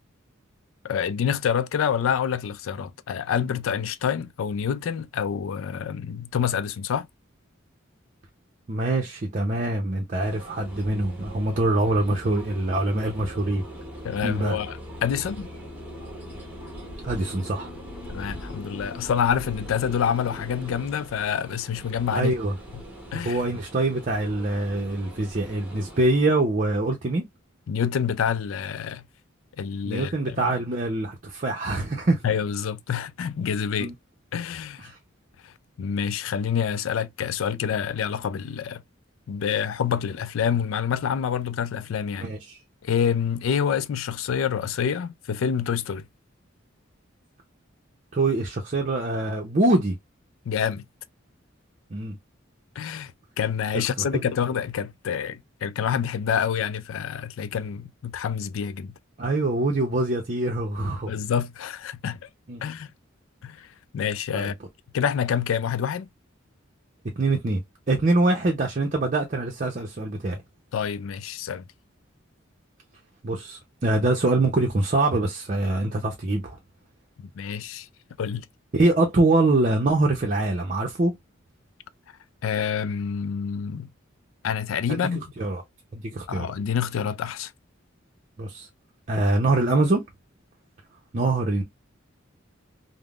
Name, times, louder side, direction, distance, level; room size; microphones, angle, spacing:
voice 1, 0.8-7.1 14.0-15.5 18.1-22.3 23.1-23.4 27.7-29.0 29.6-30.6 32.2-33.9 34.3-34.9 35.4-35.5 35.8-38.8 39.3-42.3 42.8-46.1 50.5-50.8 52.8-58.9 61.1-62.3 62.6-62.9 63.4-63.7 63.9-64.6 64.9-66.1 70.7-71.6 77.2-77.9 78.2-78.5 82.4-83.9 84.4-85.2 86.3-87.5, left 7 dB, 75° left, 0.3 m, -27 dB
voice 2, 8.7-13.6 14.2-14.6 17.0-17.7 22.1-22.5 23.2-27.2 29.8-32.3 33.8-33.9 34.8-35.0 42.2-42.6 48.1-50.0 51.9-52.2 54.0-54.2 59.2-61.1 62.5-62.6 64.3-64.5 67.2-67.6 67.9-70.4 73.2-76.6 78.7-81.1 84.9-85.6 85.9-86.5 88.4-88.7 89.1-90.0 91.1-91.6, right 2 dB, 40° right, 0.6 m, -24 dB
sound 1, 10.2-26.2, equal, 10° right, 1.1 m, -41 dB
3.5 x 2.1 x 2.3 m
head